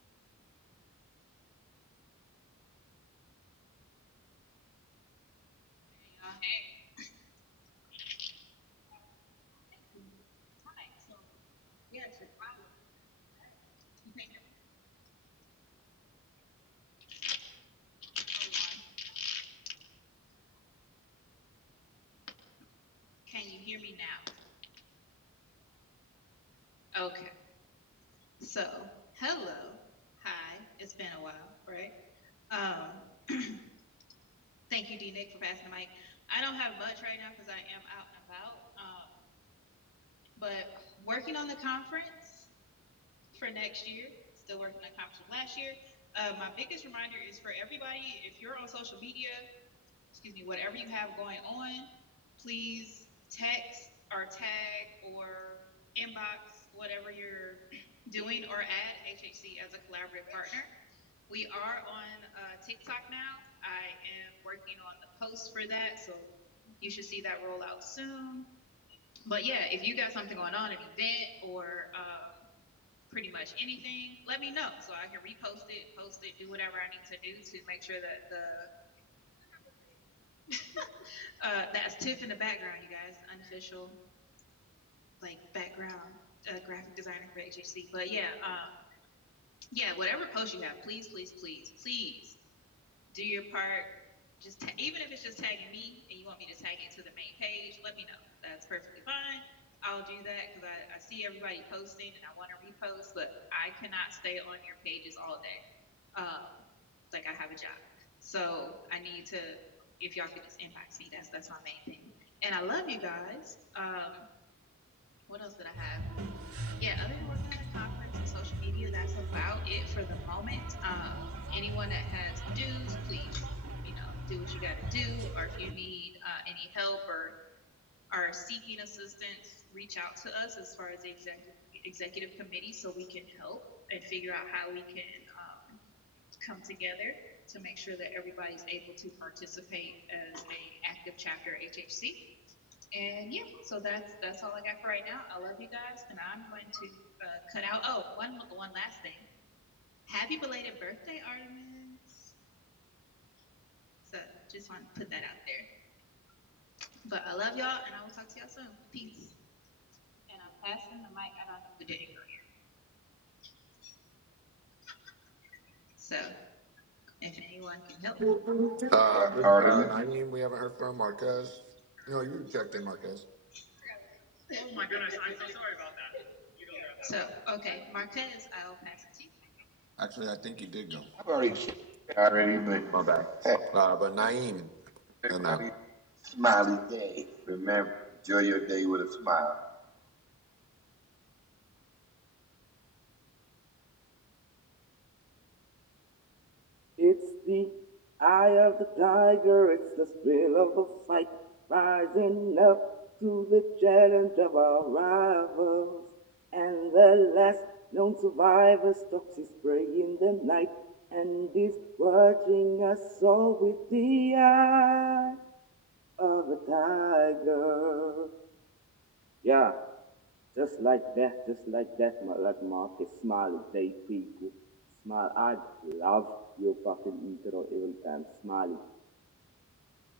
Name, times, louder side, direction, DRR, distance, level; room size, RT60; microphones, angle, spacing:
voice 1, 6.0-6.7 7.0-7.1 7.9-8.3 8.9-9.0 9.9-10.2 10.6-11.2 11.9-12.1 12.4-12.7 13.4-13.5 14.1-14.3 17.1-17.4 18.0-19.7 23.3-24.4 26.9-27.3 28.4-28.9 29.1-29.8 30.2-31.9 32.5-33.6 34.7-39.1 40.4-42.4 43.3-44.1 44.5-45.7 46.1-49.5 50.2-51.9 52.4-53.0 53.3-55.6 55.9-56.4 56.7-60.7 61.3-64.9 65.2-66.3 66.7-68.4 69.1-72.3 73.1-78.7 79.8-79.9 80.5-83.9 85.2-86.2 86.4-88.7 89.7-92.3 93.1-93.8 94.4-96.9 97.1-99.4 99.8-105.6 106.1-106.5 107.1-107.8 108.2-109.6 110.0-110.3 110.6-112.1 112.4-114.2 115.3-116.0 116.3-116.4 116.8-121.2 121.5-123.5 123.8-127.3 128.1-131.4 131.8-133.6 133.9-135.8 136.4-137.1 137.5-142.1 142.9-149.2 150.1-152.3 154.1-155.6 156.8-159.3 160.3-162.4 163.4-163.5 163.8-163.9 164.8-164.9 166.0-166.3 167.2-168.4 170.8-170.9 172.0-172.1 172.7-172.8 173.5-174.2 174.5-176.2 176.6-179.3 180.6-181.2, left 4 dB, 75° left, 2 dB, 3.4 m, -40 dB
sound 1, 115.7-125.7, right 1 dB, 75° right, 2.0 m, -38 dB
voice 2, 168.2-171.6 172.1-173.2 180.0-181.1 182.9-183.3 183.7-184.7 185.3-185.6, right 4 dB, 50° right, 7 dB, 1.4 m, -29 dB
voice 3, 169.1-169.9 181.3-181.7 182.1-182.9 183.4-183.6 185.2-185.3 185.6-185.7 186.2-187.9 188.3-189.6, right 2 dB, 15° right, 4 dB, 1.9 m, -27 dB
voice 4, 198.2-201.3 201.7-202.8 203.2-206.0 206.5-207.6 207.9-210.7 211.1-215.4 216.2-218.3 219.4-219.8 220.6-224.5 225.0-228.8, right 3 dB, 35° right, 8 dB, 0.9 m, -25 dB
27.5 x 24.5 x 5.6 m, 0.88 s
head